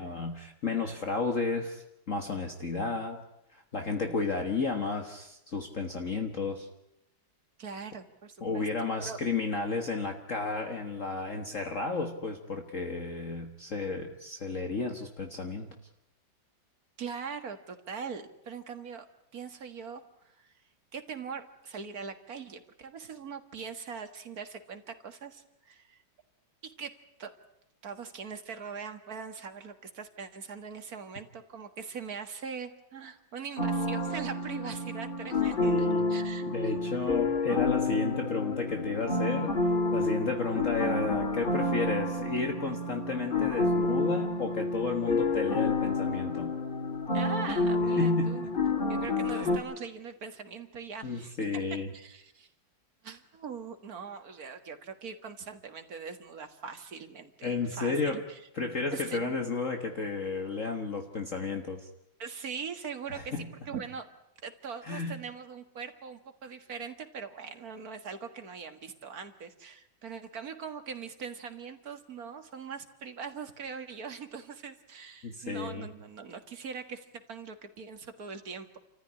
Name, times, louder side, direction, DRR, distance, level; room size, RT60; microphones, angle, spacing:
voice 1, 0.0-3.2 3.5-6.7 8.4-15.7 35.6-36.1 36.5-39.6 39.9-46.5 48.0-48.4 49.3-49.6 51.0-51.9 57.4-58.2 58.6-61.9 63.1-63.5 64.8-65.2 75.2-75.9, left 4 dB, 45° left, 4 dB, 1.7 m, -32 dB
voice 2, 7.6-8.7 9.0-9.2 17.0-19.1 19.3-20.0 20.4-20.5 20.9-26.0 26.6-26.9 27.2-27.3 27.8-36.7 47.1-48.5 48.9-51.3 51.9-52.5 53.0-58.4 58.9-59.3 62.2-64.0 64.4-78.8, right 6 dB, 50° right, 7 dB, 2.1 m, -41 dB
sound 1, 33.6-49.6, left 3 dB, 25° left, 1.9 m, -29 dB
28.5 x 14.5 x 10.0 m, 0.85 s
omnidirectional pair, 2.1 m